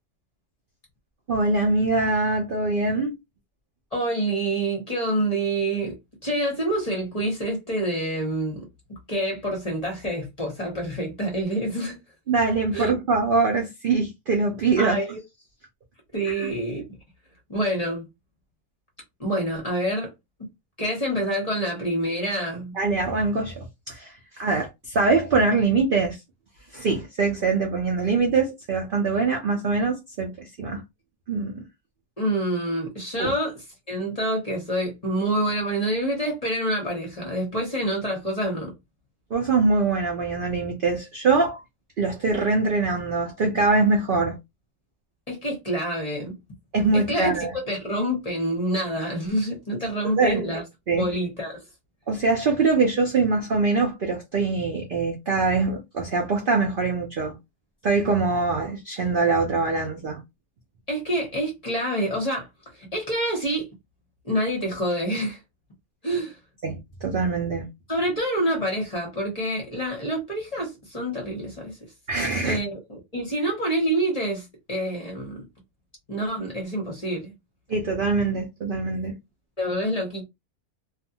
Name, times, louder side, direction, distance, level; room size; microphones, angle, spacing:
voice 1, 1.3-3.2 12.3-15.0 16.4-16.5 22.7-26.2 26.7-30.8 31.3-31.6 33.2-33.3 39.3-41.6 42.0-44.4 46.7-47.5 50.2-51.1 52.1-57.4 57.8-60.2 66.6-67.7 72.1-72.6 77.7-79.2, right 3 dB, 65° right, 0.5 m, -23 dB
voice 2, 3.9-6.0 6.2-12.0 12.7-12.9 14.8-15.2 16.1-16.9 17.5-18.1 19.2-20.1 20.8-22.8 32.2-33.6 33.9-38.7 45.3-46.4 46.9-50.6 51.0-51.6 60.9-62.5 62.8-63.7 64.2-65.4 66.0-66.3 67.9-71.7 72.4-75.5 76.1-77.3 79.6-80.2, right 1 dB, 30° left, 0.8 m, -27 dB
2.5 x 2.3 x 2.7 m
omnidirectional pair, 1.6 m